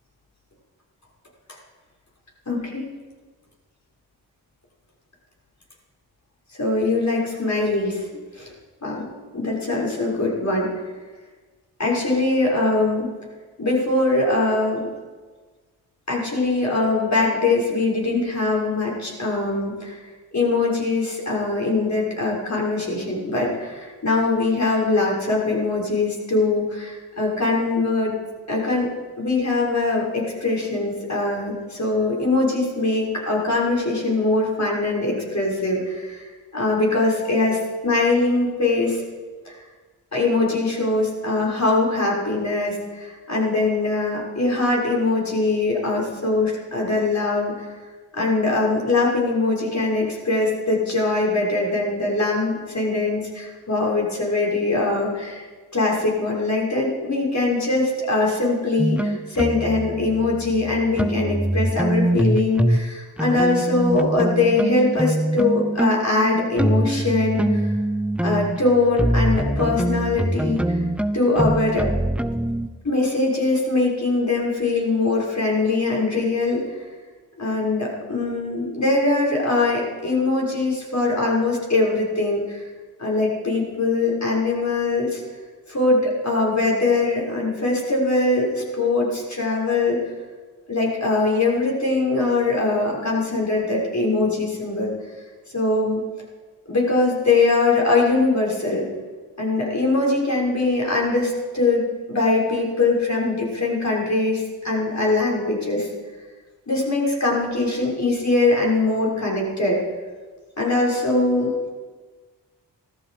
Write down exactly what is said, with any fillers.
Okay. So you like smileys. Wow, that's also a good one. Actually, um, before uh, actually uh, back days we didn't have much um, emojis uh, in that uh, conversation, but now we have lots of emojis to uh, convert. Uh, con- we have uh, expressions, uh, so emojis make a conversation more fun and expressive uh, because a smiling face emoji shows uh, how happiness, and then uh, a heart emoji uh, shows uh, the love, and um, laughing emoji can express the joy better than the long sentence. Wow, it's a very uh, classic one. Like that we can just uh, simply send an emoji and we can express our feeling, and also uh, they help us to uh, add emotion, uh, tone and personality to our messages, making them feel more friendly and real. And mm there are uh, emojis for almost everything, uh, like people, animals, food, uh, weather, and festival, sports, travel, like uh, everything or uh, comes under that emoji symbol. So because they are uh, universal, and emoji can be understood by people from different countries and uh, languages. This makes communication easier and more connected. And also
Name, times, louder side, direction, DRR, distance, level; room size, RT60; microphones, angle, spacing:
voice 1, 2.5-2.8 6.6-8.0 8.3-8.5 8.8-9.1 9.3-10.7 11.8-13.1 13.6-14.9 16.1-20.0 20.3-28.1 28.5-28.9 29.2-36.3 36.5-39.0 39.5-39.6 40.1-47.7 48.1-55.4 55.7-67.7 68.2-70.8 71.1-71.9 72.8-76.7 77.4-82.6 83.0-85.2 85.7-90.0 90.7-94.9 95.5-96.0 96.7-98.9 99.4-105.9 106.7-109.8 110.6-111.5, left 3 dB, 40° left, -3 dB, 6.3 m, -22 dB
sound 1, 58.8-62.9 63.2-72.7, right 1 dB, 5° right, 0.8 m, -23 dB
15.5 x 13.5 x 5.2 m, 1.4 s
supercardioid pair, 45°, 45 cm